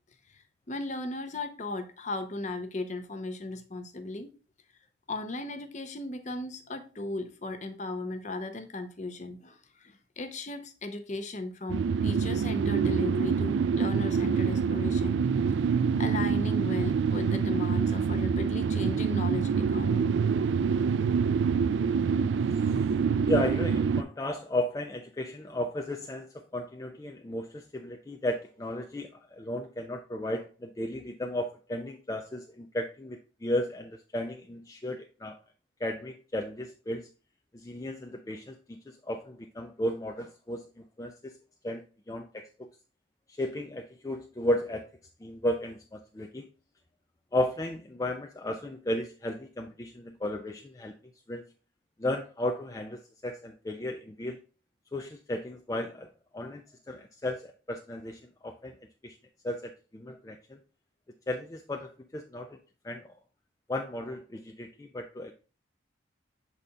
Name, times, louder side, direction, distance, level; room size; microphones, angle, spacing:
voice 1, 0.3-4.3 5.1-15.2 16.0-20.3, left 2 dB, 35° left, 0.7 m, -36 dB
sound 1, 11.7-24.0, right 6 dB, 65° right, 0.3 m, -26 dB
voice 2, 23.2-35.4 35.8-37.1 37.5-41.4 41.6-42.7 43.3-44.9 45.2-46.5 47.3-50.9 51.3-51.4 52.0-54.4 54.9-56.1 56.3-58.7 59.0-59.2 59.4-60.6 61.3-62.6 62.8-63.1 63.7-65.3, left 1 dB, 15° left, 0.3 m, -34 dB
6.5 x 4.2 x 3.5 m
head